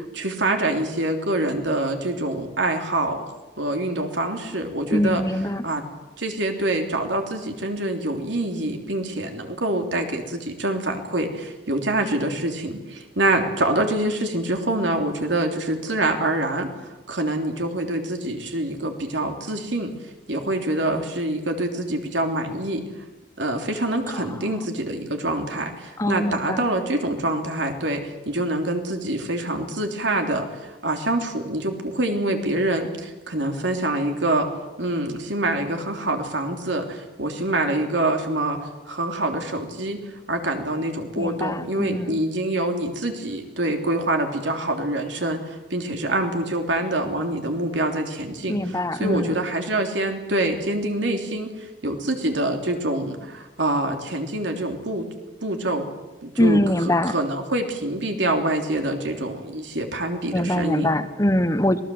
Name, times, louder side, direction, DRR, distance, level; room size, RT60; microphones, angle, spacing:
voice 1, 0.1-3.2 3.6-5.2 5.6-5.8 6.2-19.9 20.3-22.8 23.4-34.5 34.8-51.5 51.8-55.1 55.4-55.9 56.2-60.9, right 1 dB, 85° right, 4 dB, 3.3 m, -25 dB
voice 2, 4.9-5.6 26.0-26.6 41.2-42.2 48.5-49.3 56.4-57.2 60.3-61.8, left 1 dB, 15° left, 11 dB, 1.0 m, -23 dB
26.5 x 19.0 x 7.8 m, 1.1 s
head